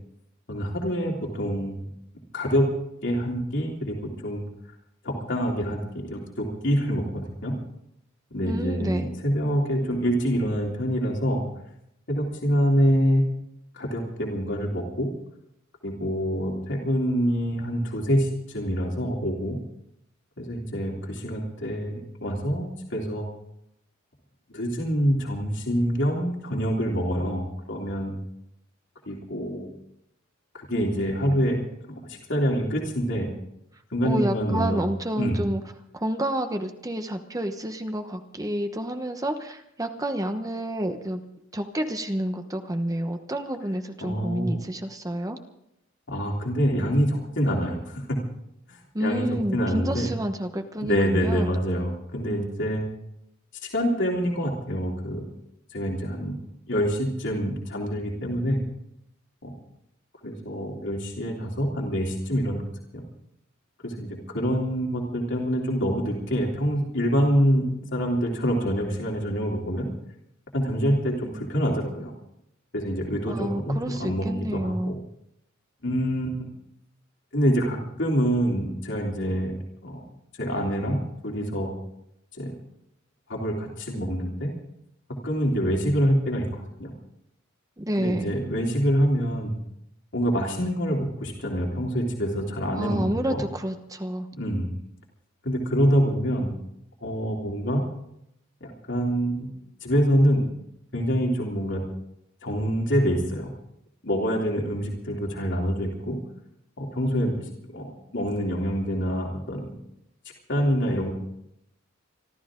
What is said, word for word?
저는 하루에 보통 가볍게 한 끼 그리고 좀 적당하게 한 끼 이렇게 두 끼를 먹거든요. 근데 음 이제 네. 새벽에 좀 일찍 일어나는 편이라서 새벽 시간에 가볍게 뭔가를 먹고 그리고 퇴근이 한 두세 시쯤이라서 오후 그래서 이제 그 시간대에 와서 집에서 늦은 점심 겸 저녁을 먹어요. 그러면 그리고 그게 이제 하루의 어 식사량이 끝인데 어 중간중간 약간 뭔가 엄청 음. 좀 건강하게 루틴이 잡혀 있으신 것 같기도 하면서 약간 양을 좀 적게 드시는 것도 같네요. 어떤 부분에서 좀 고민이 어. 있으셨어요? 아 근데 양이 적진 않아요. 양이 음 적진 않은데 빈도수만 적을 네네네. 뿐이군요. 맞아요. 근데 이제 시간 때문인 것 같아요. 그 제가 인제 한 열 시쯤 잠들기 때문에 어 그래서 열 시에 자서 한 네 시쯤 일어나거든요. 그래서 이제 그런 것들 때문에 좀 너무 늦게 평 일반 사람들처럼 저녁 시간에 저녁을 먹으면 약간 잠잘 때 좀 불편하더라고요. 그래서 이제 아 의도적으로 그럴 좀 수 안 먹기도 있겠네요. 하고. 음 근데 이제 가끔은 제가 인제 어 제 아내랑 둘이서 이제 밥을 같이 먹는데 가끔은 이제 외식을 할 때가 있거든요. 근데 네. 인제 외식을 하면 뭔가 맛있는 거를 먹고 싶잖아요, 평소에 집에서 잘 안 해 아 먹는 아무래도 거. 그렇죠. 음. 근데 그러다 보면 어 뭔가 약간 집에서는 굉장히 좀 뭔가 정제돼 있어요. 먹어야 되는 음식들도 잘 나눠져 있고 어 평소에 시 어 먹는 영양제나 어떤 식단이나 이런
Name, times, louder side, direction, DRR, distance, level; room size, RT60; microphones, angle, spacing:
voice 1, 0.5-1.8 2.3-2.6 3.0-4.0 4.2-4.4 5.0-7.5 8.3-11.4 12.1-13.2 13.7-15.1 15.8-19.6 20.4-23.2 24.5-28.1 29.1-29.7 30.7-31.6 31.9-33.3 33.9-34.8 35.2-35.4 44.0-44.6 46.1-48.0 48.7-50.1 50.8-52.8 53.6-55.2 55.7-56.3 56.7-58.6 59.4-59.5 60.2-62.6 62.9-63.0 63.8-67.6 67.9-69.9 70.5-72.1 72.7-74.9 75.8-76.5 77.3-79.5 79.8-80.0 80.4-81.7 82.4-82.5 83.3-84.5 85.2-86.9 88.0-89.5 90.1-93.4 94.4-94.7 95.4-96.5 97.0-97.8 98.6-99.5 99.8-100.5 100.9-101.8 102.4-103.5 104.0-106.2 106.8-109.7 110.5-111.1, equal, 60° left, -1 dB, 3.3 m, -26 dB
voice 2, 8.4-9.1 34.0-35.6 35.9-41.2 41.5-45.4 48.9-51.6 73.3-74.9 87.8-88.3 92.7-94.3, right 1 dB, 15° right, 6 dB, 1.1 m, -29 dB
25.5 x 13.0 x 3.8 m, 0.78 s
head